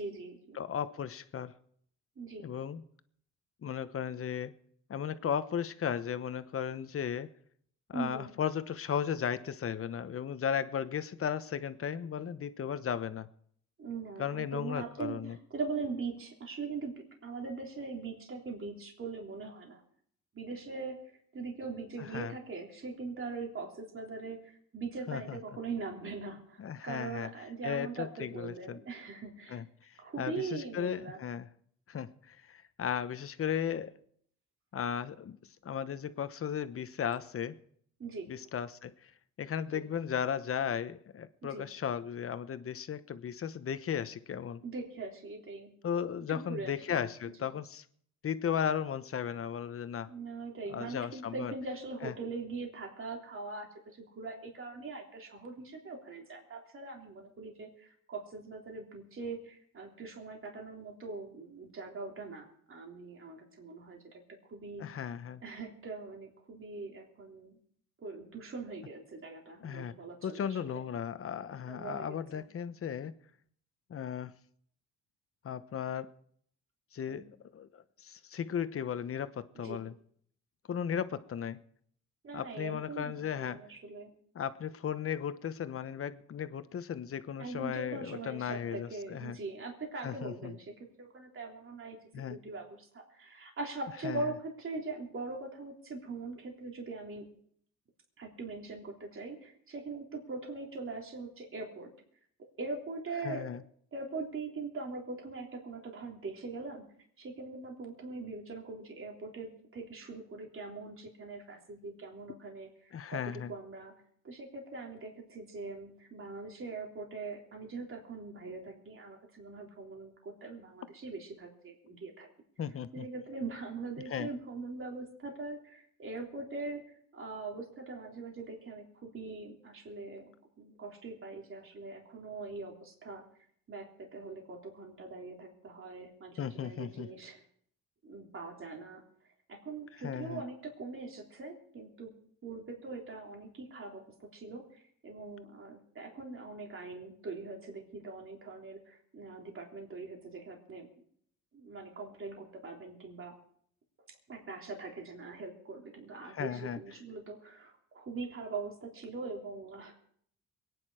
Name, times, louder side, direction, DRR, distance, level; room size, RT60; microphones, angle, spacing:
voice 1, 0.0-0.6 2.1-2.5 7.9-8.3 13.8-16.9 17.2-19.8 20.3-21.0 21.3-29.6 30.0-31.2 38.0-38.3 39.7-39.8 41.4-41.7 44.6-45.7 46.3-47.0 47.3-47.5 50.1-64.2 64.5-64.9 65.4-67.6 68.0-70.8 71.7-72.4 77.1-77.3 79.5-79.8 82.2-84.1 87.4-92.0 92.3-97.3 98.2-101.9 102.6-103.5 103.9-106.8 107.2-113.9 114.2-122.3 122.9-126.8 127.1-130.3 130.6-133.2 133.7-137.4 138.0-139.0 139.5-142.1 142.4-150.9 151.5-153.3 154.1-159.9, right 3 dB, 45° right, 0 dB, 3.4 m, -42 dB
voice 2, 0.5-1.5 2.4-2.8 3.6-4.5 4.9-7.3 7.9-13.3 14.2-15.4 22.0-22.3 25.1-25.4 26.6-27.3 27.6-28.8 29.5-31.5 31.9-33.9 34.7-35.4 35.6-37.6 38.3-39.1 39.4-44.6 45.8-47.8 48.2-50.1 50.7-51.5 52.0-52.1 64.8-65.4 69.6-69.9 70.2-73.1 73.9-74.3 75.4-76.1 76.9-79.9 80.7-81.6 82.3-83.6 84.3-89.4 90.0-90.6 92.1-92.4 94.0-94.2 103.2-103.6 112.9-113.5 122.6-123.1 124.1-124.3 136.4-137.1 140.0-140.4 156.3-156.8, left 8 dB, 45° left, 13 dB, 1.0 m, -36 dB
22.5 x 9.8 x 4.9 m, 0.62 s
cardioid pair, 90°, 30 cm